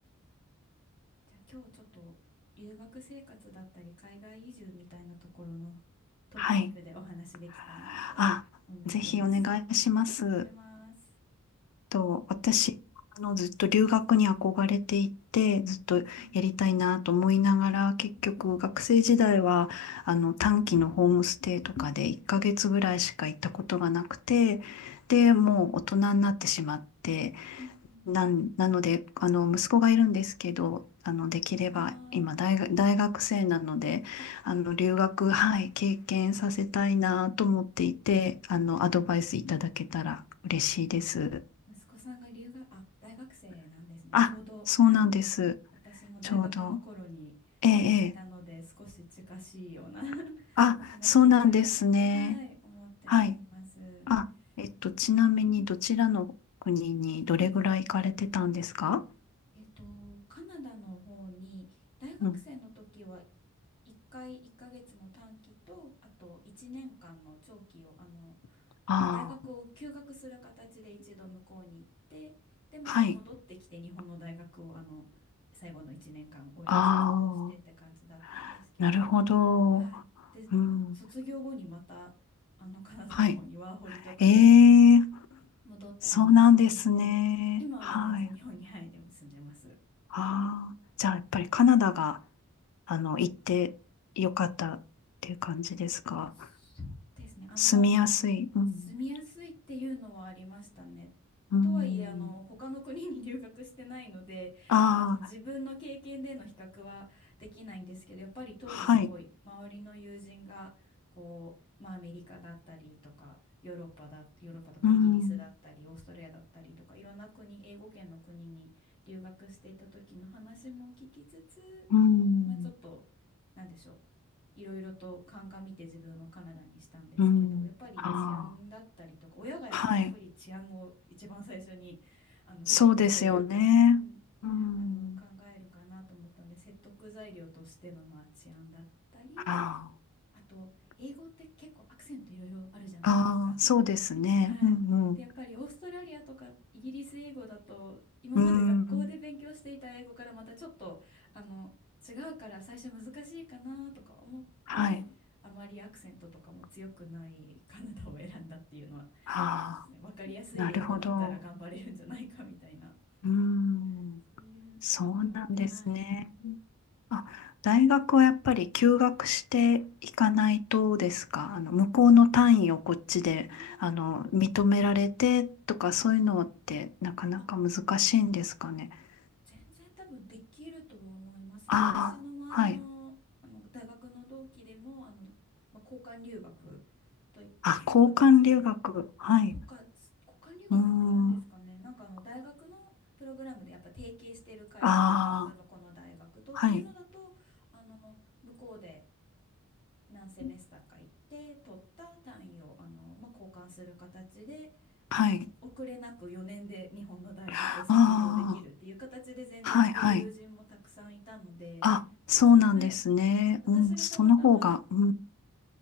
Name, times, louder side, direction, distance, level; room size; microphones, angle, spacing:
voice 1, 1.3-2.1 2.6-5.8 6.3-8.2 8.7-9.3 10.0-10.1 10.4-10.9 15.9-16.3 27.6-28.1 31.7-32.4 34.3-34.4 41.7-45.1 45.8-47.3 48.1-50.6 50.9-54.0 59.5-61.6 62.0-63.2 64.1-65.9 66.2-68.7 69.0-71.8 72.1-72.3 72.7-75.0 75.5-76.8 77.2-79.2 79.7-80.1 80.3-80.5 80.9-82.1 82.6-84.5 85.6-87.1 87.6-89.7 96.3-97.9 98.9-101.1 101.6-110.7 111.1-111.5 111.8-113.4 113.6-121.8 122.5-122.6 122.8-123.0 123.6-123.9 124.6-129.8 130.1-130.9 131.2-134.2 134.8-138.8 139.1-139.6 140.5-140.7 141.0-141.7 142.0-143.2 143.5-143.6 144.4-144.8 145.2-151.7 152.0-154.4 154.7-155.0 155.4-162.9 164.3-166.1 173.5-174.0 177.4-177.5 179.4-183.1 183.4-185.3 185.8-186.8 187.3-187.5 188.2-188.6 189.5-190.1 190.4-192.9 193.2-198.1 198.4-199.0 200.1-204.7 205.1-205.5 205.8-211.8 212.7-213.0 213.7-214.8, left 1 dB, 20° left, 1.4 m, -46 dB
voice 2, 7.9-8.4 8.9-10.5 11.9-12.7 13.2-15.1 15.3-16.0 16.3-27.6 28.1-41.4 44.1-44.3 44.7-45.5 46.2-46.8 47.6-48.1 50.6-50.8 51.0-52.4 53.1-53.3 54.1-54.2 54.6-56.3 56.7-59.0 62.2-62.4 68.9-69.3 72.9-73.1 76.7-77.5 78.2-79.9 80.5-81.0 83.2-83.4 84.2-85.1 86.1-87.6 87.9-88.3 90.1-90.7 91.0-92.2 92.9-93.7 94.2-94.8 95.2-96.3 97.6-98.9 101.5-102.3 104.7-105.2 108.8-109.1 114.8-115.4 121.9-122.7 127.2-127.7 128.0-128.5 129.7-130.1 132.7-134.0 134.4-135.2 139.5-139.9 143.0-145.2 148.4-149.1 154.7-155.0 159.3-159.8 160.6-161.4 163.2-164.2 164.8-166.6 167.1-178.9 181.7-182.1 182.5-182.8 187.6-189.5 190.7-191.4 194.8-195.5 196.6-196.8 200.4-200.5 205.1-205.4 207.5-208.6 209.7-210.2 211.8-212.0 212.3-215.1, left 7 dB, 90° left, 0.3 m, -25 dB
5.8 x 2.2 x 2.6 m
head